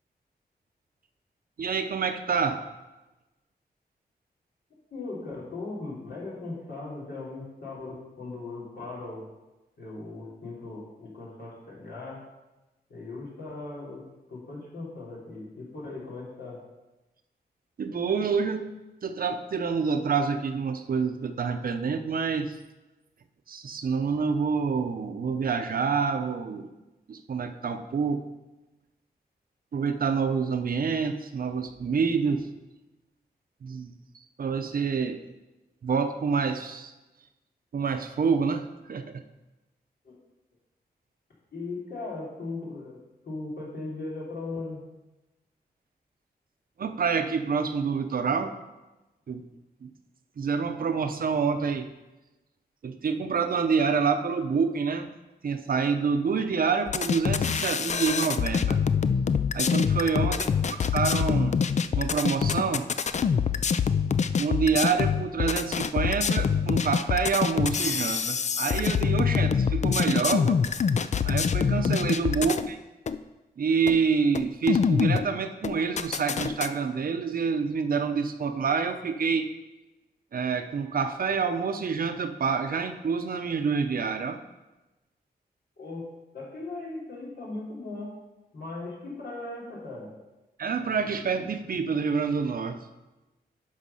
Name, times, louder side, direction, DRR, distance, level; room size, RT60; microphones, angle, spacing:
voice 1, 1.6-2.6 17.8-18.7 19.0-22.5 23.5-26.7 27.1-28.3 29.7-32.5 33.6-33.9 34.4-35.2 35.8-36.9 37.7-39.2 46.8-48.5 49.3-49.4 49.8-49.9 50.4-51.9 52.8-55.1 55.4-58.8 59.5-60.5 60.9-61.6 61.9-62.9 64.4-70.6 71.2-72.8 73.6-79.5 80.3-84.4 90.6-92.8, right 5 dB, 60° right, 7 dB, 0.7 m, -27 dB
voice 2, 4.9-9.2 9.8-12.2 12.9-14.0 14.3-16.6 40.0-40.1 41.5-44.8 60.3-60.5 85.8-86.1 86.3-88.1 88.5-90.1, left 3 dB, 80° left, -6 dB, 3.7 m, -38 dB
sound 1, 56.9-72.7 73.1-73.2 73.9-74.0 74.3-75.3 75.6-76.7, left 6 dB, 45° left, 0.4 m, -25 dB
11.5 x 4.8 x 5.6 m, 1.1 s
wide cardioid pair, 125°, 17 cm